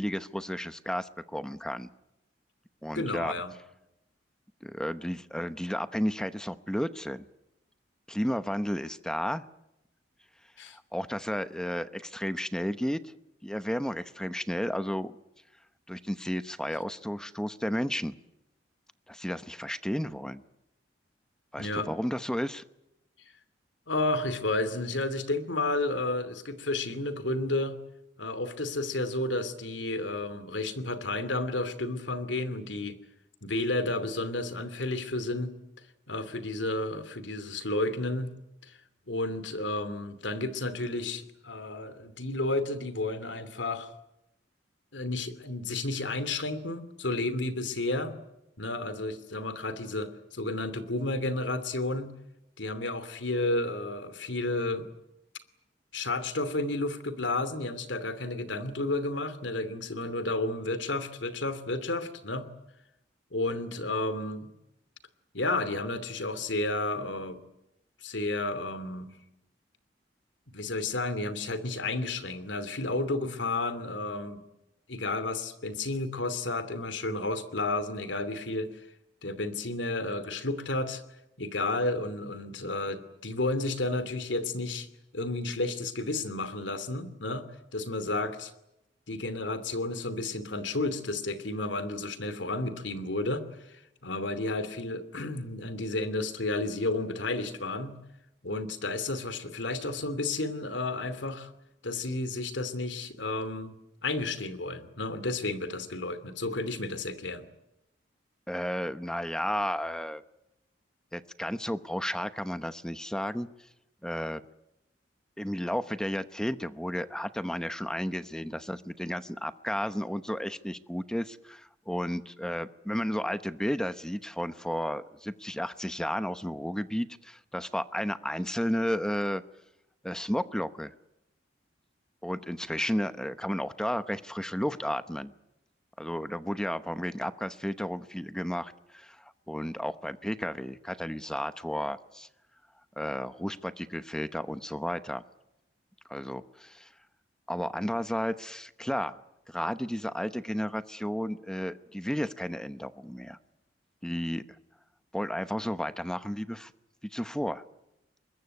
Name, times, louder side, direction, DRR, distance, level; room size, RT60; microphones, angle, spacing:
voice 1, 0.0-1.9 2.8-3.3 4.6-7.3 8.1-9.4 10.7-13.0 13.4-15.1 15.9-18.1 19.1-20.4 21.5-22.6 108.5-110.2 111.1-113.5 114.0-114.4 115.4-129.4 130.0-130.9 132.2-135.3 136.0-142.3 143.0-145.2 146.1-146.9 147.5-149.2 149.5-153.4 154.0-154.4 155.1-156.7 157.1-157.6, equal, 5° left, 13 dB, 0.9 m, -33 dB
voice 2, 2.9-3.6 10.6-10.8 21.6-21.9 23.9-27.8 28.2-33.0 33.4-35.5 36.1-38.3 38.6-38.8 39.1-43.9 44.9-48.1 48.6-52.1 52.6-54.9 55.9-62.5 63.3-64.5 65.3-67.4 68.0-69.1 70.5-74.4 74.9-78.8 79.2-81.0 81.4-84.9 85.1-87.5 87.7-88.5 89.1-98.0 98.4-101.5 101.8-103.7 104.0-107.5, left 2 dB, 90° left, 13 dB, 2.7 m, -32 dB
24.5 x 21.5 x 9.5 m, 0.87 s
head